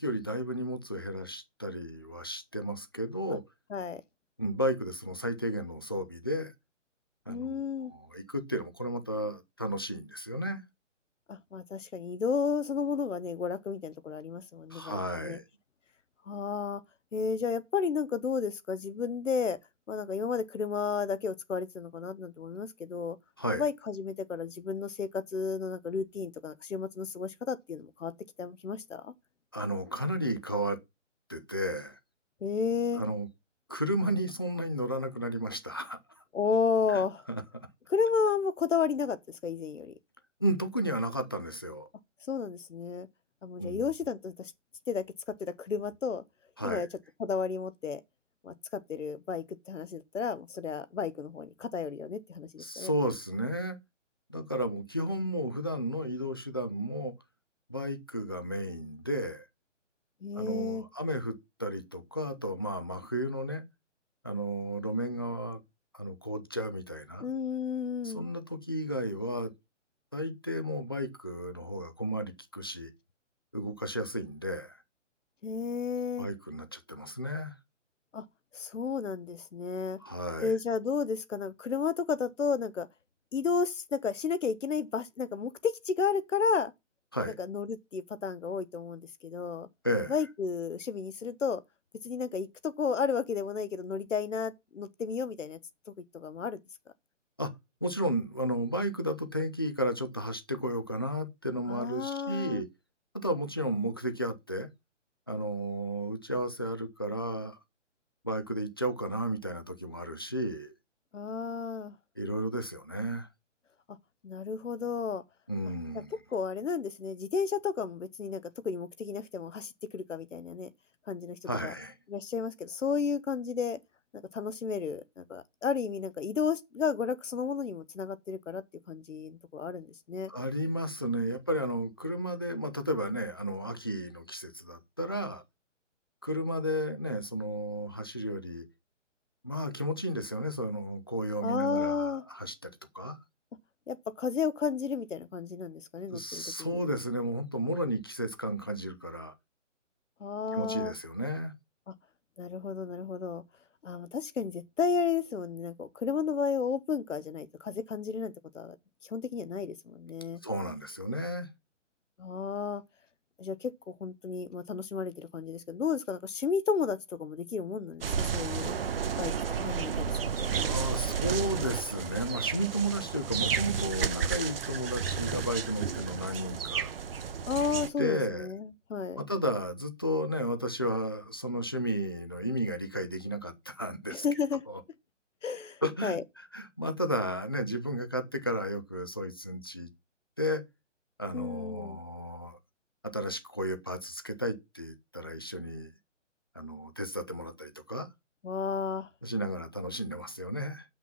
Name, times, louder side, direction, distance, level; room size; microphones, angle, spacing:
voice 1, 0.0-3.4 4.4-6.5 7.3-7.6 7.9-10.6 14.7-15.4 23.4-23.6 29.5-30.8 31.3-32.0 33.0-33.3 33.7-36.0 36.9-37.4 40.4-41.9 43.6-43.9 46.6-46.9 52.6-53.8 54.3-57.1 57.7-59.5 60.3-63.6 64.2-65.6 65.9-67.3 68.0-69.5 70.1-72.9 73.5-74.8 76.2-77.6 80.0-80.5 87.1-87.4 89.8-90.1 97.4-97.5 97.8-102.7 103.1-104.7 105.3-107.6 108.2-110.7 112.2-113.3 115.5-116.1 121.5-121.9 130.3-135.4 136.2-138.6 139.4-143.2 146.1-149.3 150.5-151.5 160.4-161.5 170.6-176.9 178.0-178.5 179.2-184.3 184.7-184.8 185.8-186.2 186.5-189.9 190.4-190.6 191.2-192.6 193.0-195.9 196.6-198.1 199.2-200.8, equal, 20° left, 0.4 m, -33 dB
voice 2, 3.7-4.0 7.3-7.9 11.3-15.4 16.3-16.8 17.1-19.6 19.9-23.2 23.5-28.1 28.4-29.1 32.4-33.0 36.3-37.2 37.9-39.9 42.3-43.1 43.4-44.5 44.9-46.2 46.6-46.9 47.2-48.0 48.4-52.9 60.2-60.9 67.2-68.3 75.4-76.3 78.1-78.2 78.5-80.0 80.4-82.9 83.3-86.7 87.3-89.7 90.1-91.6 92.0-95.6 96.1-96.6 101.7-102.6 111.1-111.9 113.9-114.0 114.2-115.2 116.3-120.7 121.1-121.7 122.1-123.8 124.1-130.3 141.4-142.2 143.9-146.8 150.2-150.9 151.9-152.0 152.4-153.4 153.8-158.8 159.1-160.4 162.2-162.8 163.4-168.7 169.2-170.5 177.5-179.2 184.1-184.7 185.4-186.2 191.3-192.0 198.4-199.1, left 6 dB, 75° left, 1.1 m, -32 dB
sound 1, 168.0-177.9, right 7 dB, 50° right, 0.7 m, -32 dB
5.9 x 5.8 x 7.0 m
hypercardioid pair, 155°, 37 cm